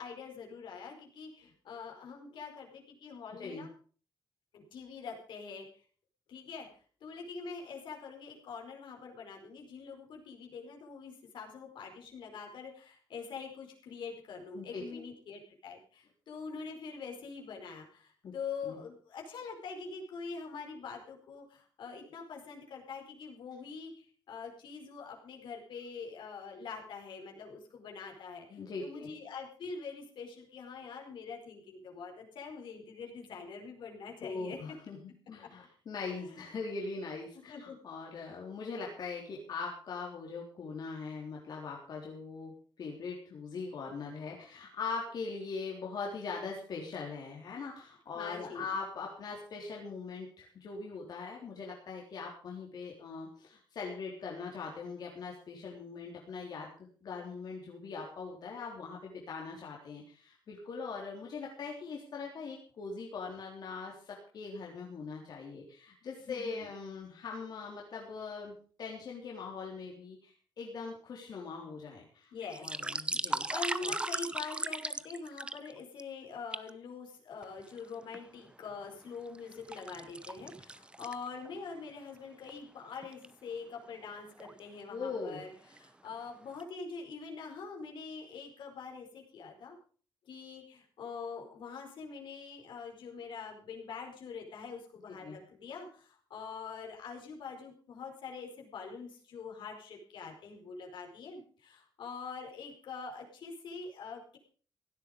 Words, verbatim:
Idea ज़रूर आया क्योंकि अ, हम क्या करते हैं क्योंकि हॉल में ना जी, टीवी रखते हैं, ठीक है? तो बोले कि मैं ऐसा करूँगी एक कॉर्नर वहाँ पर बना दूँगी, जिन लोगों को टीवी देखना है तो वो इस हिसाब से वो पार्टीशन लगाकर ऐसा ही कुछ क्रिएट कर लूँ, एक जी, जी। Mini theatre type. तो उन्होंने फिर वैसे ही बनाया। तो हुँ, अच्छा लगता है कि कि कोई हमारी बातों को अ, इतना पसंद करता है क्योंकि वो भी अ, चीज़ वो अपने घर पे अ, लाता है मतलब उसको बनाता है। जी, तो जी। मुझे आई फील वेरी स्पेशल कि हाँ यार, मेरा थिंकिंग तो बहुत अच्छा है, मुझे इंटीरियर डिज़ाइनर भी बनना चाहिए। ओह! नाइस रियली नाइस और अ, मुझे लगता है कि आपका वो जो कोना है मतलब आपका जो वो फेवरेट चूज़ी कॉर्नर है, आपके लिए बहुत ही ज़्यादा स्पेशल है, है ना? हाँ और जी। आप अपना स्पेशल मोमेंट जो भी होता है, मुझे लगता है कि आप वहीं पे अ, सेलिब्रेट करना चाहते होंगे अपना स्पेशल मोमेंट, अपना यादगार मोमेंट जो भी आपका होता है, आप वहाँ पे बिताना चाहते हैं। बिल्कुल और मुझे लगता है कि इस तरह का एक कोज़ी कॉर्नर ना सबके घर में होना चाहिए। जिससे हुँ, हुँ। उम, हम अ, मतलब टेंशन के माहौल में भी एकदम खुशनुमा हो जाएँ यस। और अ, जी। और हम ना कई बार क्या करते हैं वहाँ पर ऐसे अ, लो स अ, जो रोमांटिक अ, स्लो म्यूज़िक लगा देते हैं और मैं और मेरे हस्बैंड कई बार ऐसे कपल डांस करते हैं वहाँ ओह! पर। अ, बहुत ही एन्जॉय इवन हाँ, मैंने एक बार ऐसे किया था कि अ, वहाँ से मैंने अ, जो मेरा बिन बैग जो रहता है उसको जी, बाहर जी। रख दिया और आजू-बाजू बहुत सारे ऐसे बलून्स जो हार्ट शेप के आते हैं वो लगा दिए और एक अ, अच्छे से अ,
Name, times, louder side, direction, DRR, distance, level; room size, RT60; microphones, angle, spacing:
voice 1, 0.0-3.7 4.5-5.8 6.3-6.7 7.0-34.6 35.4-35.7 35.9-36.4 37.5-37.8 48.1-48.7 66.2-66.7 72.3-73.2 73.5-89.8 90.2-104.4, left 5 dB, 70° left, 1 dB, 4.9 m, -44 dB
voice 2, 14.5-15.0 18.2-18.3 18.7-18.8 28.5-29.1 34.2-72.3 72.6-73.5 73.8-73.9 84.9-85.4 95.1-95.4, left 4 dB, 55° left, -1 dB, 3.7 m, -41 dB
sound 1, 72.4-76.0 76.5-76.7 77.4-78.2 78.7-81.6 81.9-82.0 82.5-82.6 83.0-83.3 84.1-84.6 85.1-85.4 85.6-86.3 86.6-86.7, right 2 dB, 10° right, 0.7 m, -37 dB
16.5 x 12.0 x 5.3 m, 0.42 s
cardioid pair, 135°, 8 cm